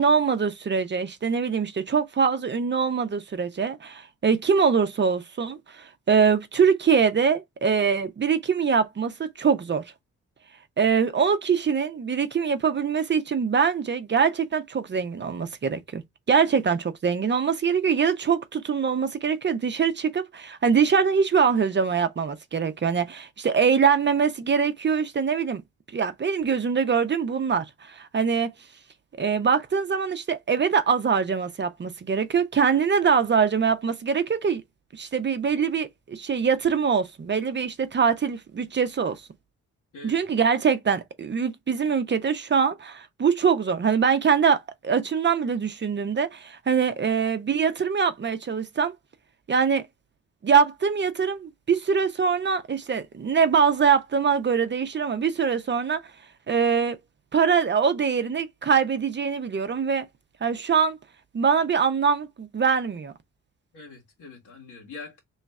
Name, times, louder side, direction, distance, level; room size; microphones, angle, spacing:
voice 1, 0.0-9.9 10.8-16.0 16.3-25.6 25.9-28.5 29.2-34.6 34.9-39.2 40.0-48.9 49.5-49.8 50.4-56.0 56.5-57.0 57.3-60.0 60.4-61.0 61.3-63.1, right 6 dB, 35° right, 0.6 m, -23 dB
voice 2, 63.7-65.2, left 3 dB, 80° left, 1.7 m, -43 dB
3.2 x 2.2 x 4.1 m
supercardioid pair, 60°, 31 cm